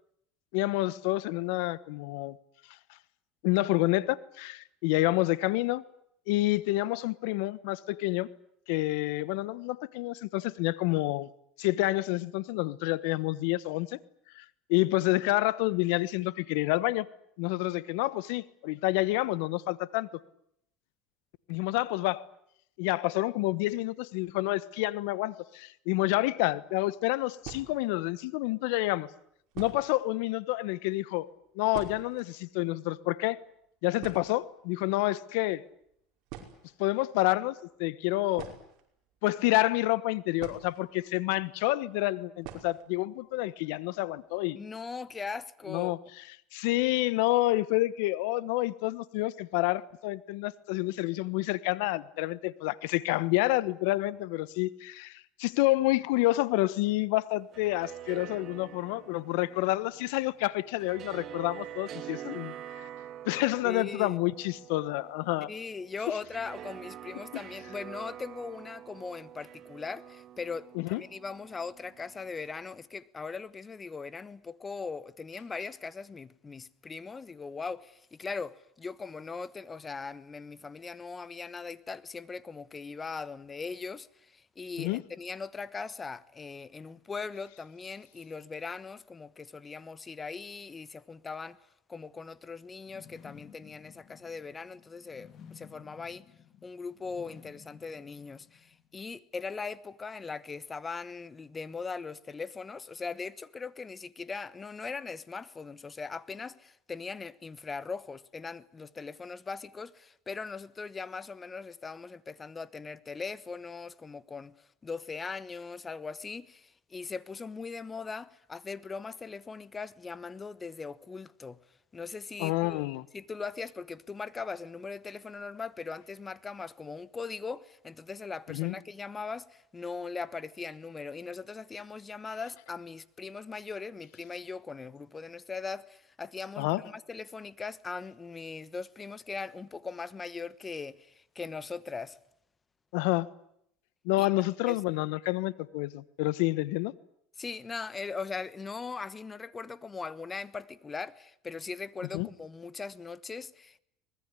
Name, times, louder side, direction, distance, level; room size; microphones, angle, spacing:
voice 1, 0.5-2.4 3.4-5.8 6.3-8.3 8.7-11.3 11.6-14.0 14.3-17.1 17.4-20.1 21.5-22.2 22.8-29.1 29.6-31.3 31.5-33.4 33.8-35.6 36.8-38.5 39.2-44.6 45.7-46.0 46.5-62.9 63.2-65.5 67.3-67.4 70.7-71.0 84.8-85.0 122.4-123.0 128.5-128.7 136.6-136.8 142.9-143.3 144.0-146.9 152.1-152.3, left 19 dB, 80° left, 1.2 m, -28 dB
sound 1, 26.5-26.6 27.4-28.1 28.9-29.0 29.5-30.1 30.3-30.4 30.7-30.9 31.2-32.3 32.6-32.7 33.0-33.2 33.6-33.7 34.0-34.9 35.8-35.9 36.3-36.8 38.3-39.4 40.4-41.2 41.5-41.6 42.4-42.9 43.2-43.3 43.7-43.8 44.2-44.5, right 8 dB, 60° right, 5.4 m, -45 dB
voice 2, 44.6-45.9 63.6-64.2 65.4-91.6 91.9-96.2 96.6-114.5 114.8-121.6 121.9-122.8 123.1-142.2 144.2-144.3 144.7-144.8 147.4-153.8, left 4 dB, 20° left, 1.1 m, -40 dB
sound 2, 57.4-72.5, right 10 dB, 45° right, 2.1 m, -46 dB
sound 3, 92.8-98.9, left 7 dB, 40° left, 3.3 m, -54 dB
24.0 x 20.5 x 9.9 m
supercardioid pair, 125°, 0 cm